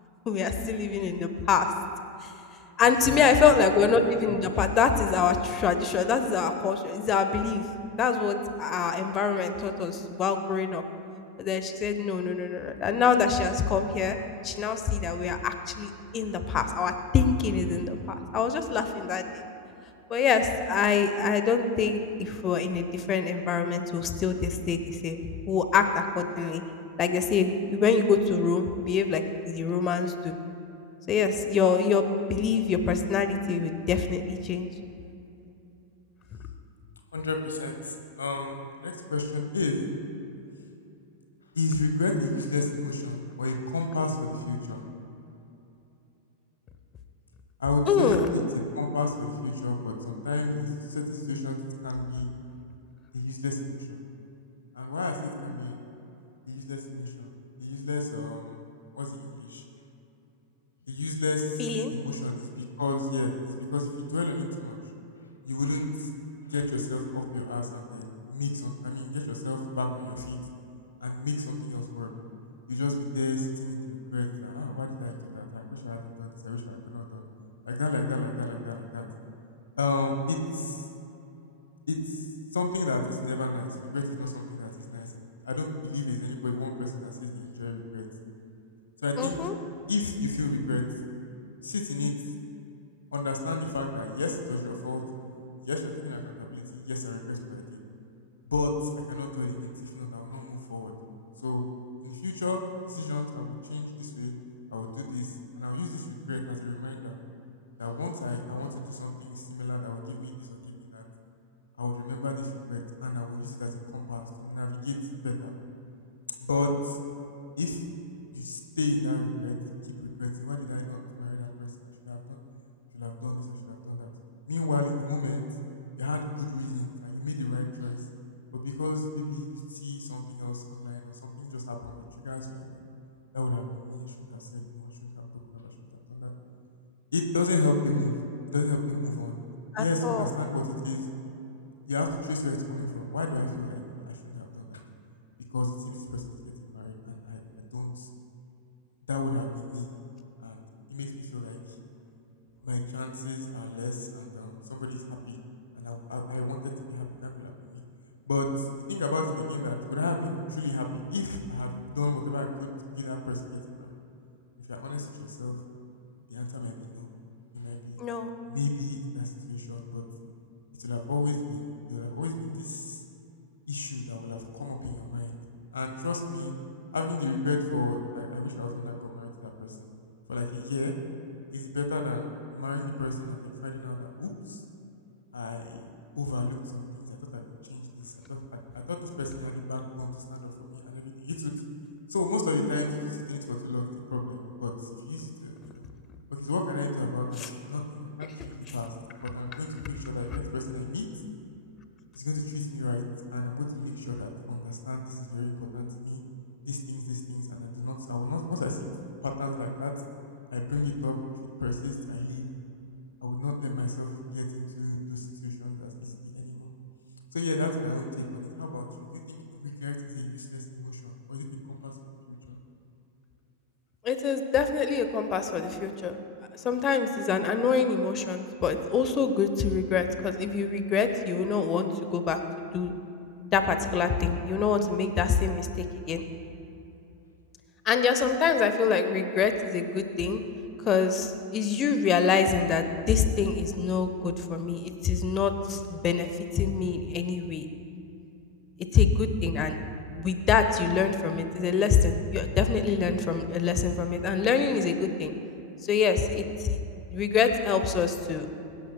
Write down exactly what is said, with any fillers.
We are still living in the past. And to me, I felt like we're not living in the past. That is our tradition. That is our culture. It's our belief. That's what our environment taught us while growing up. But then she said, no, no, no, no, no. And now that she has come here, she now see that we are actually in the past. Our thinking is in the past. I was just laughing that day. But yes, I, I don't think if we're in a different environment, we'll still stay the same. We'll act accordingly. Like they say, when you go to Rome, behave like the Romans do. So yes, your your belief, your personality will definitely change. one hundred percent. Um, next question is Is regret a useless emotion or a compass for the future? I would say Mm. it's a compass for the future, but sometimes in certain situations it can be a useless emotion. And why I say it can be a useless emotion, a useless, um, what's the English? A useless Feeling? emotion is because, yeah, it's because if you dwell on it too much, you wouldn't get yourself off your ass and then make some, I mean, get yourself back on your feet and make something else work. You just be there sitting in regret, like, ah, why did I do that? I wish I hadn't done this, I wish I could not done. Like that, like that, like that, like that, like that. Um, it's it's something that is never nice. Regret is not something that is nice. I don't believe there's anybody, one person that says they enjoy regret. So I think Mm-hmm. if you feel regret, sit in it, understand the fact that yes, it was your fault, yes, you're taking accountability, yes, I regret what I did, but I cannot do anything if not, I will not move forward. So in future decisions, I will change this way, I will do this, and I will use this regret as a reminder that once I, I want to do something similar that will give me this or give me that, I will remember this regret and I will use it as a compass to navigate better. But if you stay in that regret, keep regretting, why did I not marry that person? I should have done, should have done this, I should have done that. Meanwhile, in the moment, you had good reasons and you made the right choice. But because maybe you see something else online or something just happened that triggers you, that would have been me, I should have said no, I should have done that, I should have done that. It doesn't help you move. It doesn't help you move on. At Yes, understand all. what it is. You have to trace where it's coming from. Why do I feel like I shouldn't have done that? Because it seems this person is getting married and I, I don't. That would have been me. And it makes me feel like my chances are less and um, somebody's happy and I, I, I wanted to be happy. That would have been me. But think about it again that would I have been truly happy if I have done whatever I could to be that person getting married. If you're honest with yourself, the answer might be no. It might be No. maybe in that situation, but it will have always been there will have always been this issue that will have come up in your mind. And trust me, having the regret for like I wish I was not married to that person for like a year is better than marrying the person and then finding out that oops, I overlooked some things. I thought I could change this. I thought I, I thought this person had a backbone to stand up for me and everything. It would so most of the time you use things for too long is the problem. But if you use it to okay, so what can I do about this? Nothing. I can't change the past, but I'm going to make sure that the next person I meet is going to treat me right, and I'm going to make sure that I understand this is very important to me. These things, these things, and I do not. I will not. Once I see patterns like that, I bring it up, persist, I leave. I would not let myself get into those situations as easily anymore. So yeah, that's my own take on it. How about you? Do you think regret is a useless emotion, or is it a compass for the future? It is definitely a compass for the future. Sometimes it's an annoying emotion, but it's also good to regret because if you regret, you will not want to go back to do that particular thing. You will not want to make that same mistake again. And yeah, sometimes I feel like regret is a good thing because it's you realizing that this thing is no good for me. It is not benefiting me in any way. It's a good thing, and with that you learn from it. It's a lesson. You definitely learn from a lesson from it, and learning is a good thing. So yes, it regret helps us to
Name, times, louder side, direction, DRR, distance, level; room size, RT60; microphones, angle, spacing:
voice 1, 0.3-1.7 2.2-2.3 2.8-7.6 8.0-10.8 11.4-14.2 14.4-19.4 20.1-26.6 27.0-30.4 31.1-34.7 47.9-48.3 61.6-61.9 89.2-89.5 139.7-140.3 168.0-168.3 197.4-197.5 224.0-226.2 226.5-232.4 232.7-232.9 233.5-236.2 237.8-240.4 240.8-246.3 246.5-247.7 248.9-249.8 250.1-255.3 255.8-256.8 257.1-258.5, left 6 dB, 30° left, 8 dB, 0.9 m, -25 dB
voice 2, 2.8-3.5 37.1-39.8 41.5-44.8 47.6-48.4 48.8-51.6 51.8-52.3 53.1-54.0 54.7-55.7 56.5-57.3 57.6-58.6 59.0-59.6 60.9-64.8 65.4-66.1 66.5-70.4 71.0-72.1 72.7-77.3 77.7-79.0 79.8-80.9 81.9-82.3 82.5-88.0 89.0-89.4 89.9-90.8 91.6-92.1 93.1-95.0 95.6-97.8 98.5-100.9 101.4-101.6 102.0-102.6 102.9-104.3 104.7-107.2 107.8-111.0 111.8-115.0 115.2-115.5 116.4-117.0 117.6-117.8 118.3-119.6 120.0-122.4 122.9-124.1 124.5-125.4 126.0-128.0 128.5-132.8 133.3-135.6 136.1-136.3 137.1-138.2 138.5-139.4 139.8-141.1 141.9-143.8 144.1-144.8 145.5-147.4 147.7-148.1 149.1-149.9 150.4-150.6 150.9-151.6 152.6-155.4 155.7-156.6 156.9-157.8 158.3-163.9 164.7-165.6 166.3-167.1 167.5-168.0 168.5-170.0 170.8-173.0 173.7-175.4 175.7-176.5 176.9-179.9 180.3-180.9 181.5-184.6 185.3-185.9 186.1-187.4 187.7-188.4 188.9-191.5 192.1-195.8 196.3-198.9 199.2-201.1 202.1-203.0 203.3-206.2 206.7-208.9 209.2-209.9 210.5-211.2 211.6-212.5 213.2-216.7 217.3-218.8 219.1-221.9 222.3-222.6, left 3 dB, 70° left, 6 dB, 0.8 m, -32 dB
22.0 x 11.0 x 2.3 m, 2.9 s
figure-of-eight pair, 90°, 0 cm